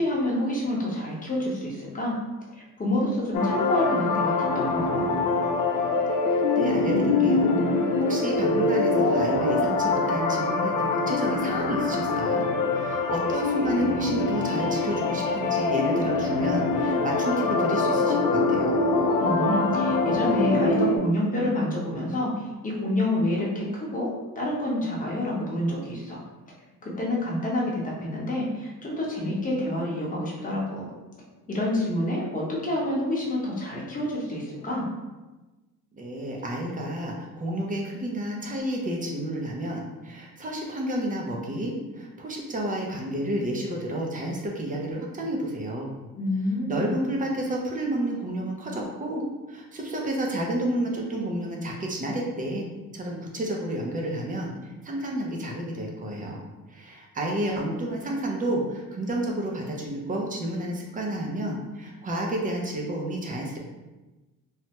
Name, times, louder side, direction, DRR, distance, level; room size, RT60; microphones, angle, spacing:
voice 1, 0.0-2.2 2.5-5.1 19.2-24.1 24.3-26.2 26.8-30.9 31.5-34.8 46.1-46.9, left 1 dB, 25° left, -4 dB, 0.9 m, -28 dB
sound 1, 3.3-21.0, left 3 dB, 65° left, 0.5 m, -24 dB
voice 2, 6.3-12.4 12.7-18.7 35.9-45.9 46.7-49.2 49.5-52.7 52.9-56.4 56.7-63.6, right 1 dB, 25° right, -1 dB, 0.6 m, -30 dB
3.2 x 2.1 x 2.9 m, 1.1 s
cardioid pair, 115°, 35 cm